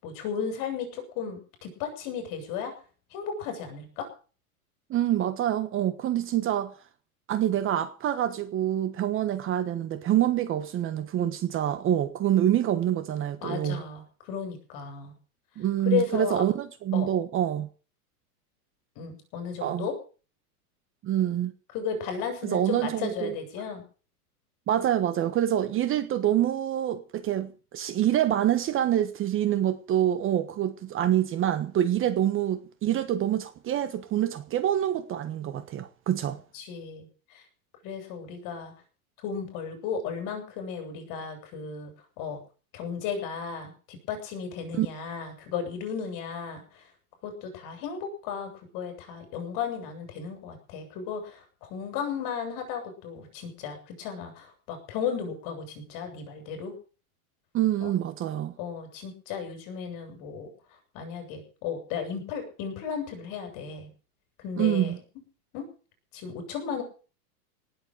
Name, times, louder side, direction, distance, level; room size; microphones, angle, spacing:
voice 1, 0.0-2.7 3.1-4.1 13.4-15.1 15.8-16.4 16.9-17.1 19.0-20.0 21.7-23.8 36.5-37.4 37.8-38.7 39.2-42.4 42.7-46.9 47.2-56.7 57.8-57.9 58.6-60.5 60.9-63.9 64.4-64.9 65.5-65.7 66.1-66.8, left 7 dB, 45° left, 7.5 m, -34 dB
voice 2, 4.9-6.7 7.3-13.8 15.6-17.7 19.6-19.9 21.0-21.5 22.4-23.4 24.7-36.4 44.7-44.9 57.5-58.5 64.6-65.0, right 11 dB, 25° right, 1.4 m, -26 dB
18.5 x 8.1 x 8.0 m
supercardioid pair, 135°, 46 cm